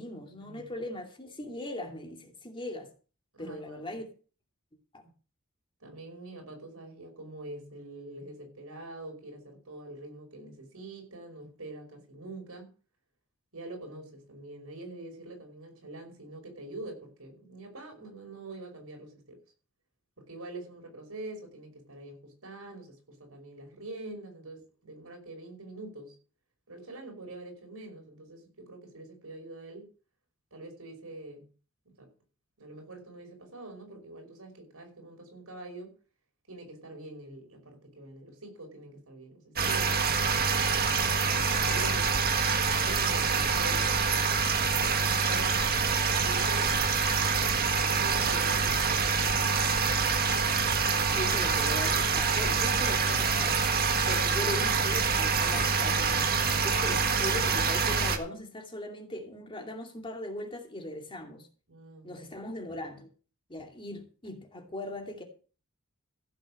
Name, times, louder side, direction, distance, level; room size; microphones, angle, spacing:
voice 1, 0.0-2.9 3.4-4.1 51.1-53.6 54.1-61.5 62.0-63.1 63.5-65.2, left 1 dB, 25° left, 2.6 m, -39 dB
voice 2, 3.3-4.0 5.8-12.7 13.5-19.4 20.2-26.1 26.7-29.9 30.5-31.5 31.8-32.1 32.6-36.0 36.5-42.1 42.6-44.3 44.6-45.6 46.0-46.9 47.6-49.5 61.7-62.3, right 2 dB, 80° right, 5.5 m, -45 dB
sound 1, 39.6-58.2, right 5 dB, 45° right, 1.6 m, -26 dB
15.5 x 6.8 x 6.5 m
head